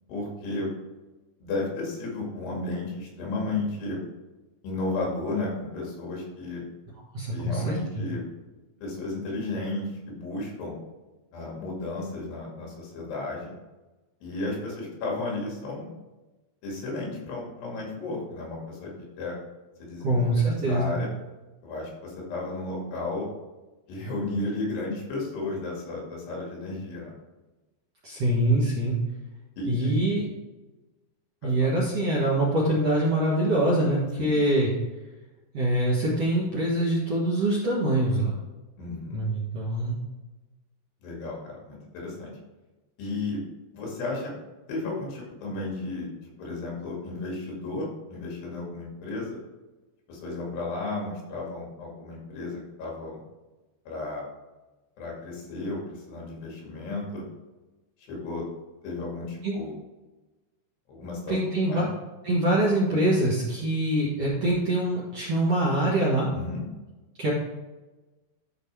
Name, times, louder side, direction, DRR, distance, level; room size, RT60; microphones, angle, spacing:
voice 1, 0.1-0.7 1.4-4.0 4.6-6.6 7.3-8.3 8.8-10.8 11.3-13.5 14.2-15.9 16.6-19.3 19.8-21.1 21.6-23.3 23.9-27.1 29.6-29.9 31.4-31.7 34.2-34.4 38.8-39.2 41.0-42.4 43.0-43.4 43.7-44.3 44.7-49.4 50.1-53.2 53.9-54.2 55.0-57.2 58.1-58.4 58.8-59.8 60.9-61.4 61.7-61.9 66.3-66.7, left 2 dB, 75° left, -2 dB, 4.4 m, -33 dB
voice 2, 7.1-7.8 20.0-20.9 28.0-29.0 29.7-30.3 31.4-34.7 35.5-38.3 39.1-40.0 59.4-59.5 61.3-61.9 62.2-66.3 67.2-67.3, right 1 dB, 55° right, -6 dB, 1.9 m, -24 dB
12.5 x 4.8 x 3.4 m, 1.1 s
omnidirectional pair, 4.8 m